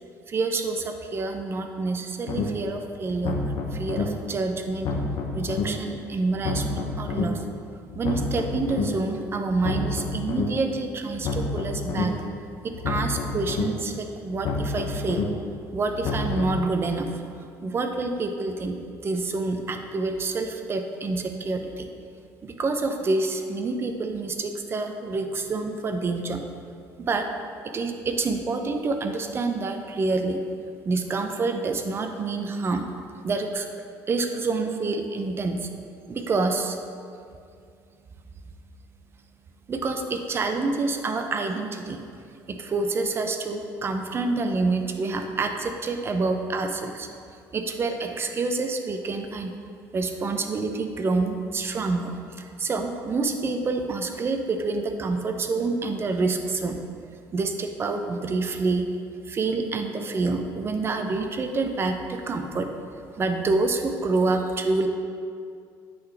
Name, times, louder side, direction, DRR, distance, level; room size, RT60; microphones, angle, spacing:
voice 1, 0.3-4.9 5.3-7.4 7.9-12.1 12.6-15.2 15.7-17.1 17.6-18.8 19.0-21.9 22.4-26.4 27.1-27.3 27.6-30.4 30.8-32.8 33.2-33.7 34.1-35.7 36.1-36.8 39.7-42.0 42.6-47.1 47.5-49.5 49.9-56.8 57.3-58.9 59.3-62.7 63.2-64.9, right 3 dB, 35° right, 5 dB, 0.5 m, -27 dB
sound 1, 2.3-2.4 3.1-4.0 4.7-5.6 6.3-7.2 7.9-8.8 9.5-10.4 11.1-12.0 12.7-13.6 14.3-15.2 15.9-16.6, left 4 dB, 65° left, 0.7 m, -29 dB
8.4 x 4.0 x 3.3 m, 2.4 s
cardioid pair, 110°, 7 cm